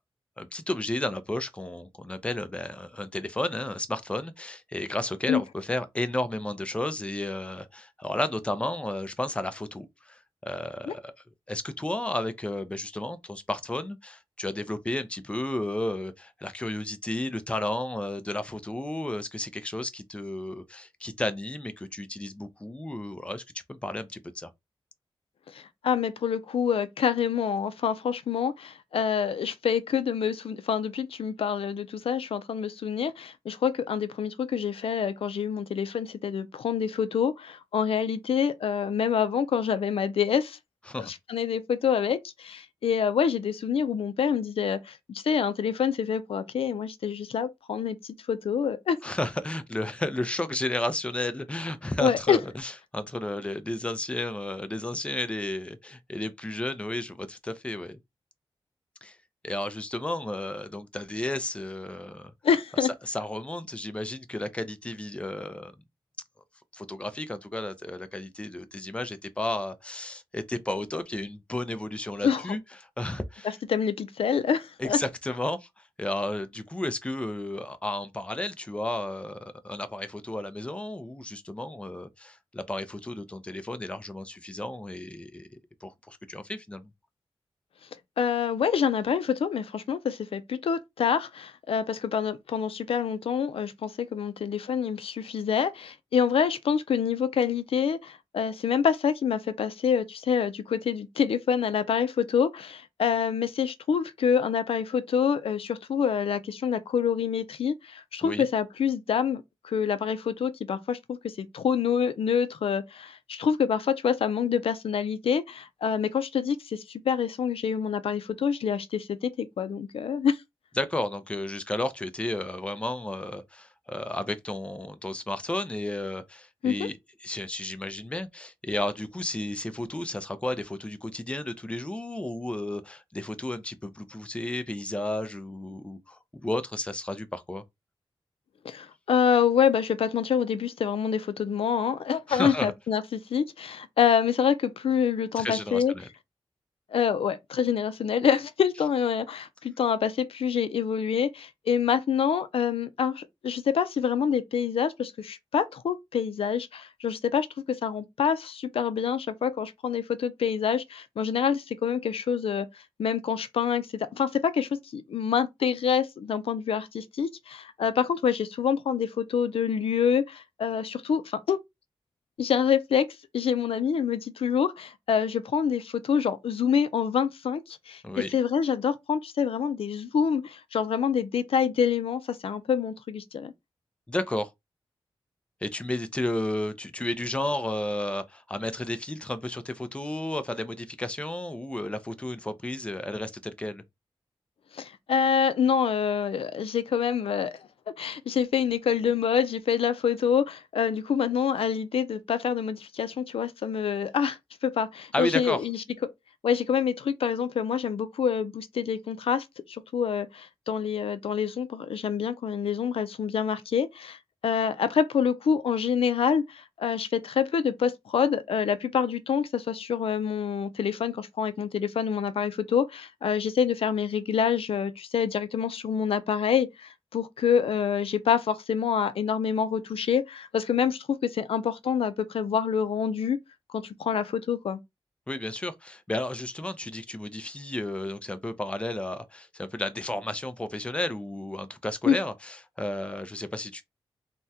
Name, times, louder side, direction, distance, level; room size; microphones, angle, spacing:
voice 1, 0.4-11.1 11.5-23.4 23.7-24.5 40.9-41.1 49.0-58.0 59.0-59.2 59.4-62.3 62.8-65.7 66.7-73.5 74.8-75.7 76.0-79.4 79.6-86.9 108.2-108.5 120.8-127.0 127.2-137.6 142.3-142.7 145.4-146.1 178.0-178.3 184.1-184.5 185.6-193.8 205.1-205.6 235.3-243.8, left 1 dB, 10° left, 0.4 m, -33 dB
voice 2, 25.5-40.6 41.0-48.0 48.3-49.0 52.0-52.4 62.4-62.9 72.2-72.6 73.7-75.0 88.2-120.4 126.6-126.9 138.6-145.9 146.9-162.7 163.0-171.6 172.4-173.1 173.3-183.5 194.7-197.5 198.0-206.1 206.4-233.4 233.7-234.8 242.1-242.2, left 7 dB, 85° left, 0.4 m, -26 dB
3.5 x 2.2 x 2.7 m
wide cardioid pair, 100°, 9 cm